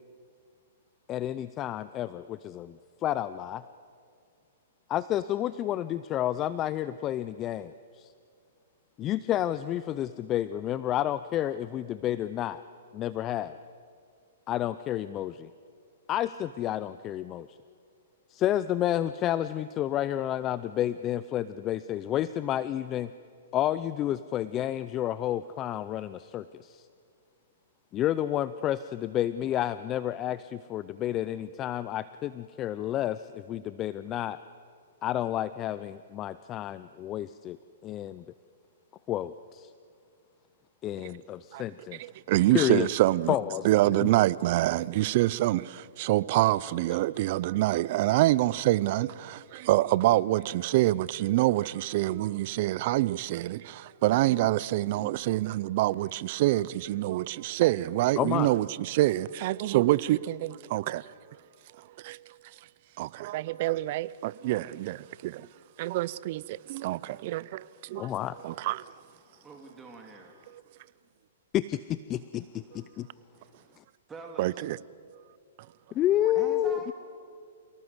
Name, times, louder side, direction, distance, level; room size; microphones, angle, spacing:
voice 1, 1.1-3.6 4.9-8.1 9.0-12.6 12.9-13.6 14.5-15.5 16.1-17.6 18.3-23.1 23.5-26.9 27.9-34.4 35.0-37.6 37.8-38.2 39.1-39.7 40.8-42.0 42.5-42.9 43.3-44.1 55.0-55.1 58.2-58.5 67.9-68.4 71.5-73.1 73.8-73.9 75.9-76.9, left 12 dB, 25° left, 0.5 m, -30 dB
voice 2, 42.0-43.4 43.6-61.1 62.0-62.2 63.0-65.5 65.8-68.1 68.4-68.8 74.4-74.8, right 16 dB, 45° right, 0.6 m, -26 dB
voice 3, 69.4-70.4 70.7-70.9 74.1-74.6 76.3-76.9, right 3 dB, 15° right, 2.3 m, -44 dB
28.0 x 18.5 x 8.1 m
hypercardioid pair, 140°, 0 cm